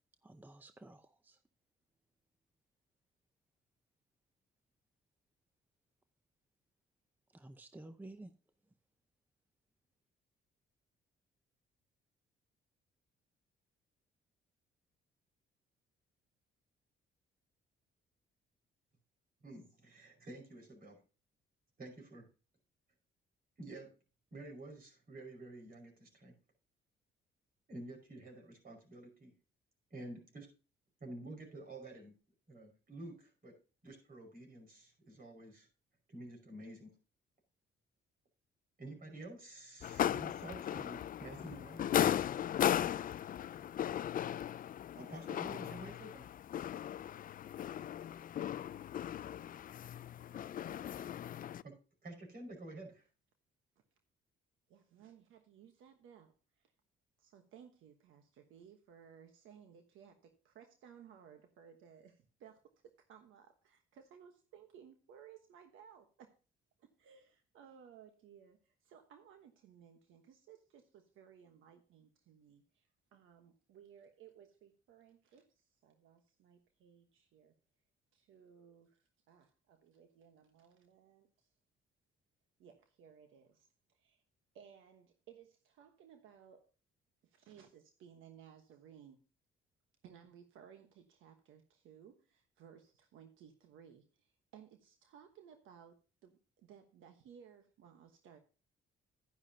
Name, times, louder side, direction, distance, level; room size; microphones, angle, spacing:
voice 1, 0.2-1.4 7.3-8.3, right 2 dB, 10° right, 0.6 m, -53 dB
voice 2, 19.4-21.0 21.8-22.3 23.6-23.9 24.3-26.3 27.7-29.3 29.9-30.5 31.0-32.1 32.5-33.5 33.8-35.7 36.1-36.9 38.8-42.1 44.9-46.3 51.6-51.8 52.0-53.0, right 2 dB, 50° right, 5.4 m, -50 dB
sound 1, 39.8-51.6, left 10 dB, 45° left, 0.4 m, -37 dB
voice 3, 54.7-56.7 57.2-66.3 66.8-77.5 78.1-81.5 82.6-84.2 84.5-86.7 87.2-89.2 90.0-98.4, right 8 dB, 85° right, 1.2 m, -60 dB
10.5 x 10.0 x 2.8 m
cardioid pair, 90°, 20 cm